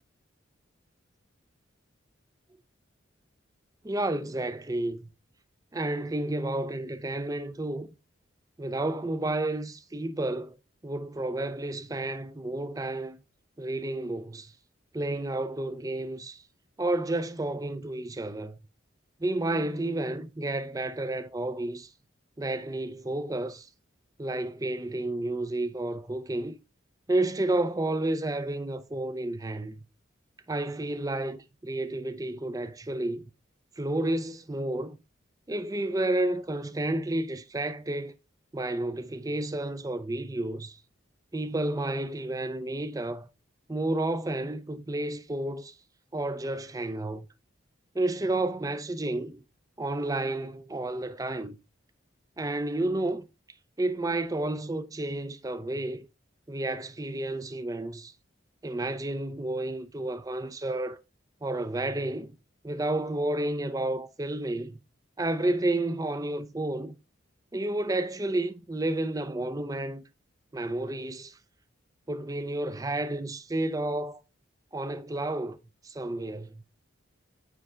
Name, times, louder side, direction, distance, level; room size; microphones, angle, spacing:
voice 1, 3.8-5.1 5.7-7.9 8.6-10.6 10.8-13.2 13.6-14.5 14.9-16.4 16.8-18.6 19.2-21.9 22.4-23.7 24.2-26.6 27.1-29.7 30.5-33.3 33.8-35.0 35.5-38.1 38.5-40.8 41.3-43.3 43.7-45.7 46.1-47.3 47.9-49.4 49.8-51.6 52.4-53.3 53.8-56.1 56.5-58.1 58.6-61.0 61.4-62.3 62.6-64.8 65.2-67.0 67.5-70.0 70.5-71.4 72.1-74.2 74.7-75.6 75.8-76.6, right 2 dB, 15° right, 0.4 m, -31 dB
9.3 x 3.3 x 3.6 m
head